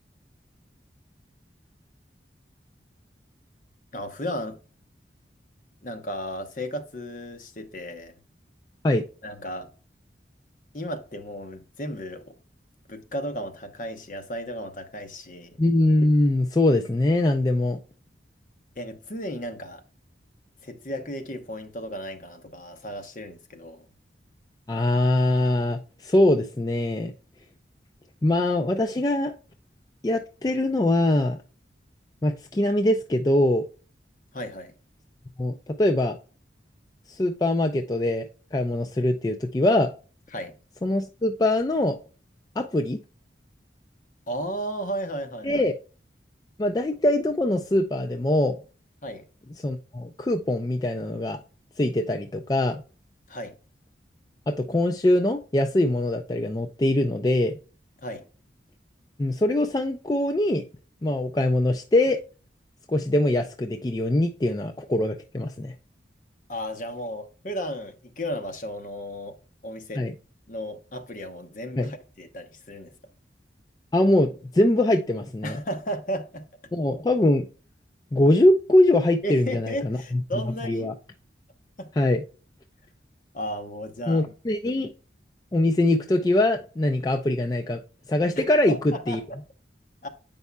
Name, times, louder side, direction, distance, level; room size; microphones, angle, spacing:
voice 1, 3.9-4.6 5.8-8.1 9.2-9.7 10.7-12.3 12.9-15.6 18.8-19.8 20.6-23.9 34.3-34.7 40.3-40.5 44.3-45.6 49.0-49.2 53.3-53.5 58.0-58.2 66.5-69.3 69.6-70.1 70.5-72.9 75.4-76.4 79.2-80.9 81.8-81.9 83.3-84.2 88.3-89.4 90.0-90.1, equal, 45° left, 0.8 m, -34 dB
voice 2, 15.6-17.8 24.7-27.1 28.2-29.3 30.0-31.4 32.2-33.6 35.4-36.2 37.1-39.9 40.8-42.0 42.6-43.0 45.4-45.7 46.6-48.6 49.6-51.4 51.8-52.8 54.5-57.6 59.2-60.6 61.0-62.2 62.9-65.7 70.0-70.1 71.8-71.9 73.9-75.6 76.7-77.4 78.1-80.2 80.6-80.9 82.0-82.2 84.1-84.9 85.5-87.8 88.1-89.2, left 1 dB, 20° left, 0.4 m, -23 dB
8.1 x 5.4 x 2.2 m
head